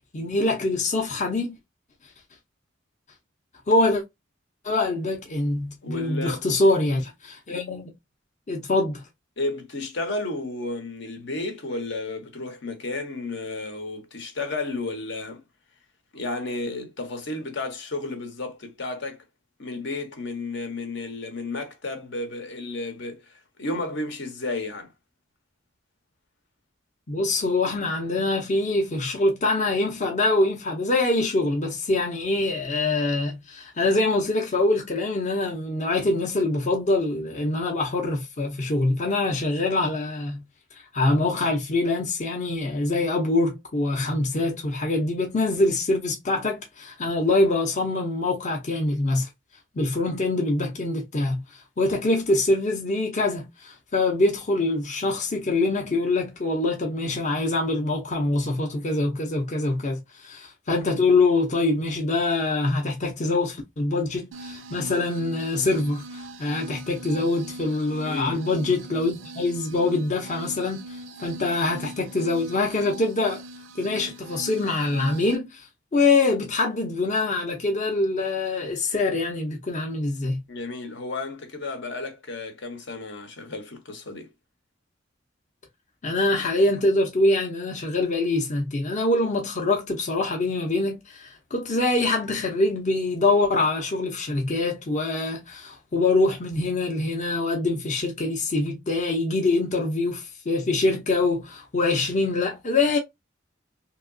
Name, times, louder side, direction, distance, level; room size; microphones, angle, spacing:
voice 1, 0.1-1.6 3.7-4.0 4.6-7.9 8.5-9.0 27.1-40.4 40.7-49.3 49.7-73.4 73.8-80.4 86.0-103.0, left 2 dB, 40° left, 0.7 m, -24 dB
voice 2, 5.8-6.4 9.4-15.4 16.1-19.2 19.6-24.9 68.0-68.4 80.5-84.3, left 2 dB, 65° left, 0.9 m, -32 dB
sound 1, 64.3-75.3, right 1 dB, 90° right, 0.5 m, -41 dB
3.0 x 2.8 x 2.5 m
head